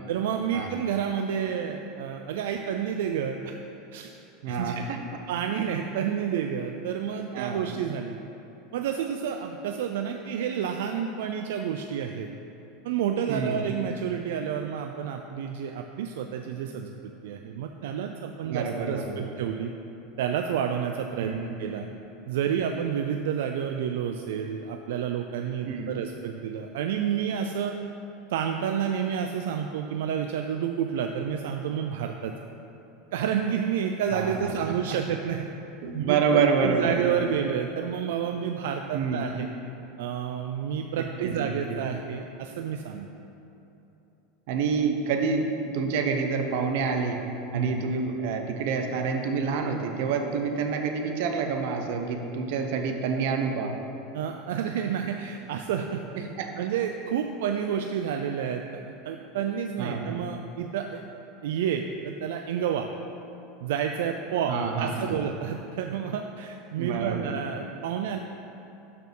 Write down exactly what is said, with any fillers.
तर मग मी पण घरामध्ये अ, "अगं आई तन्नी दे गं." हां. पाणी नाही, तन्नी दे गं. तर मग त्या हां. गोष्टी झाल्या. मग जसं-जसं कसं होतं ना, की हे लहानपणीच्या गोष्टी आहेत. पण मोठं हं, झाल्यावर एक हं. मॅच्युरिटी आल्यावर मग आपण आपली जी आपली स्वतःची जी संस्कृती आहे, मग त्यालाच आपण जास्त बरोबर, रिस्पेक्ट बरोबर. ठेवली. त्यालाच वाढवण्याचा प्रयत्न केला. जरी आपण विविध जागेवर गेलो असेल, आपल्याला लोकांनी इतकं हं. रिस्पेक्ट दिलं आणि मी असं सांगताना नेहमी असं सांगतो, की मला विचारतात, "तू कुठला?" तर मी सांगतो, "मी भारताचा." कारण की मी एका जागेचं हां. सांगूच शकत नाही. मी बरोबर, प्रत्येक बरोबर, जागेवर बरोबर. गेलोय. तर मग बाबा मी भारतातला आहे. हं. अ, मी प्रत्येक नक्कीच, जागेचा नक्कीच. आहे, असं मी सांगतो. आणि कधी तुमच्या घरी जर पाहुणे आले आणि हं. तुम्ही अ, तिकडे असणार आणि तुम्ही लहान होते, तेव्हा तुम्ही त्यांना कधी विचारलं का मग असं, की तुमच्यासाठी तन्नी आणू का? अ, अरे नाही असं म्हणजे खूप फनी गोष्टी झालेल्या आहेत. अ, तन्नीच नाही तर हां. मग इथं अ, ये तर त्याला इंगवा, जायचंय पॉ हां, हां, असं हां. बोलतात. तर मग मी पण बरोबर. अ, पाहुणे आले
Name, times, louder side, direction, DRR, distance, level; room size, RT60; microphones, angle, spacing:
voice 1, 0.0-3.5 3.9-4.1 4.5-4.9 5.3-8.2 8.7-12.3 12.8-19.7 20.2-21.9 22.3-27.7 28.3-32.3 33.1-35.5 35.9-39.5 40.0-43.1 47.5-47.8 54.1-56.2 56.6-61.0 61.4-62.9 63.6-68.2, right 8 dB, 75° right, 5 dB, 0.4 m, -30 dB
voice 2, 4.4-5.0 7.3-7.7 13.3-13.7 18.4-19.3 21.2-21.5 25.7-26.0 34.1-34.5 35.8-37.1 38.9-39.3 41.0-41.8 44.5-47.2 47.5-53.8 56.4-56.5 59.8-60.1 64.5-65.2 66.8-67.3, right 5 dB, 55° right, 4 dB, 0.9 m, -28 dB
12.0 x 4.7 x 5.3 m, 2.9 s
supercardioid pair, 180°, 0 cm